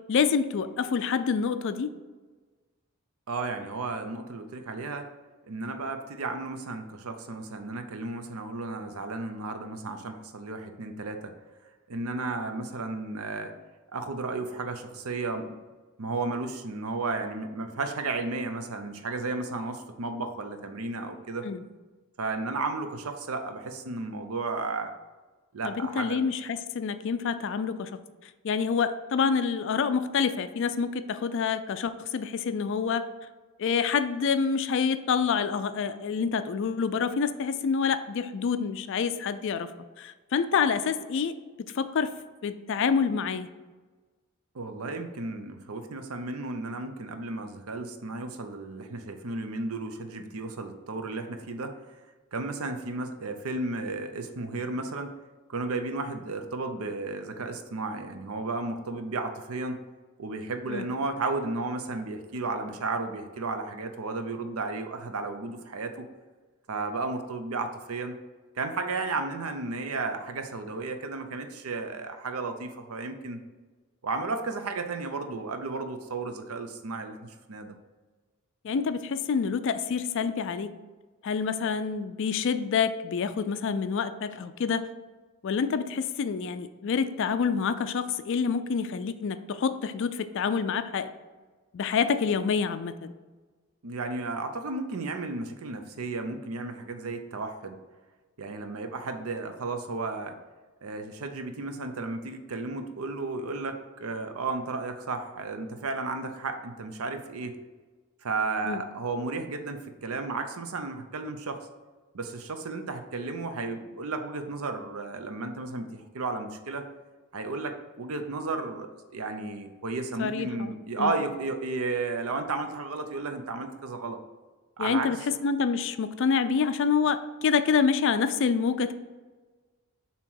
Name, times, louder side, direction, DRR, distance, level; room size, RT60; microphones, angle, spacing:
voice 1, 0.1-1.9 21.4-21.6 25.6-27.9 28.4-33.0 33.6-39.7 40.0-41.3 41.7-42.1 42.4-43.5 60.7-60.9 78.6-80.8 81.2-84.9 85.4-91.1 91.7-93.1 108.6-108.8 120.2-121.1 124.8-125.2 125.4-128.9, left 6 dB, 55° left, 11 dB, 0.3 m, -27 dB
voice 2, 3.3-5.1 5.5-11.3 11.9-13.5 13.9-15.6 16.0-21.5 22.2-24.9 25.5-26.2 44.5-51.8 52.3-55.2 55.5-59.8 60.2-66.1 66.7-68.2 68.6-73.4 74.0-77.7 93.8-97.8 98.4-100.4 100.8-107.6 108.2-111.7 112.1-116.9 117.3-124.2 124.8-125.2, right 3 dB, 70° right, 7 dB, 0.6 m, -33 dB
7.1 x 2.9 x 4.6 m, 1.3 s
head